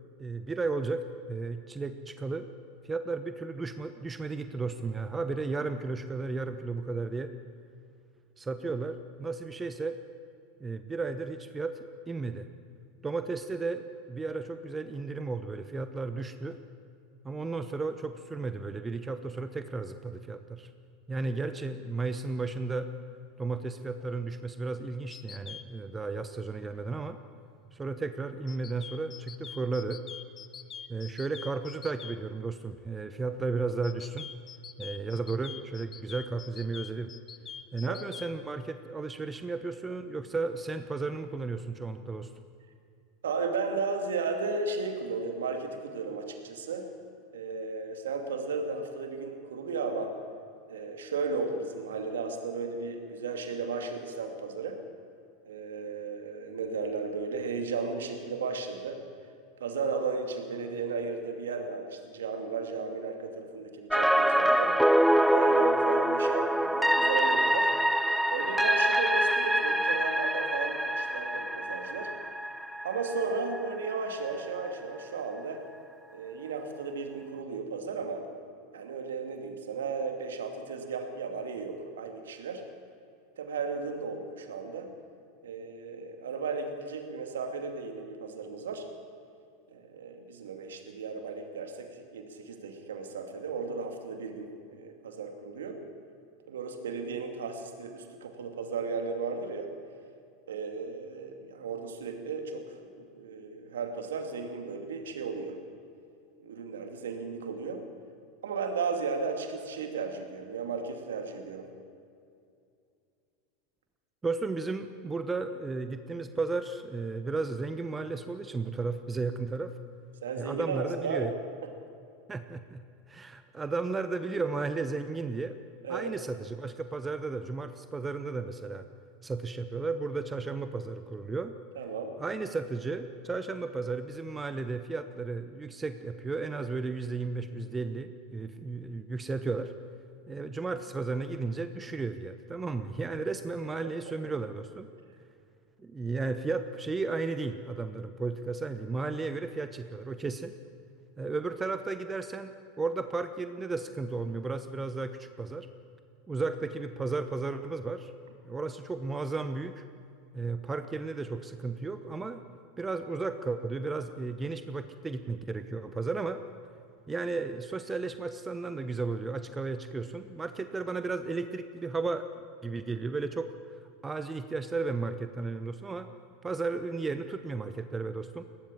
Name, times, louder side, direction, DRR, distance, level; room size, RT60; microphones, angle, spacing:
voice 1, 0.2-2.5 2.9-7.3 8.4-10.0 10.6-11.8 12.1-12.5 13.0-16.6 17.2-20.7 21.1-22.9 23.4-27.2 27.7-30.0 30.9-34.3 34.8-37.1 37.7-42.3 114.2-119.7 120.4-121.3 122.3-122.8 123.1-125.5 125.9-128.8 129.2-131.5 132.2-139.7 140.3-144.9 145.8-150.5 151.2-155.7 156.3-158.1 158.4-159.8 160.3-162.4 162.8-166.4 167.1-172.2 172.6-173.5 174.0-176.1 176.4-178.4, right 3 dB, 20° right, 9 dB, 1.1 m, -34 dB
sound 1, 25.1-25.6 28.5-32.2 33.8-38.3, left 8 dB, 35° left, 0.9 m, -44 dB
voice 2, 37.9-38.2 43.2-46.9 47.3-50.1 50.7-54.8 55.5-59.0 59.6-64.8 65.3-67.7 68.3-72.1 72.8-75.6 76.1-78.3 78.7-82.7 83.4-84.9 85.4-88.9 89.7-95.8 96.5-99.7 100.5-105.6 106.4-107.9 108.4-111.7 120.2-121.4 121.6-121.7 125.8-126.2 131.8-132.2, right 4 dB, 80° right, 5 dB, 2.6 m, -35 dB
sound 2, 63.9-73.9 74.3-74.4, right 1 dB, ahead, 0.6 m, -25 dB
22.0 x 17.5 x 7.4 m, 2.4 s
hypercardioid pair, 90°, 0 cm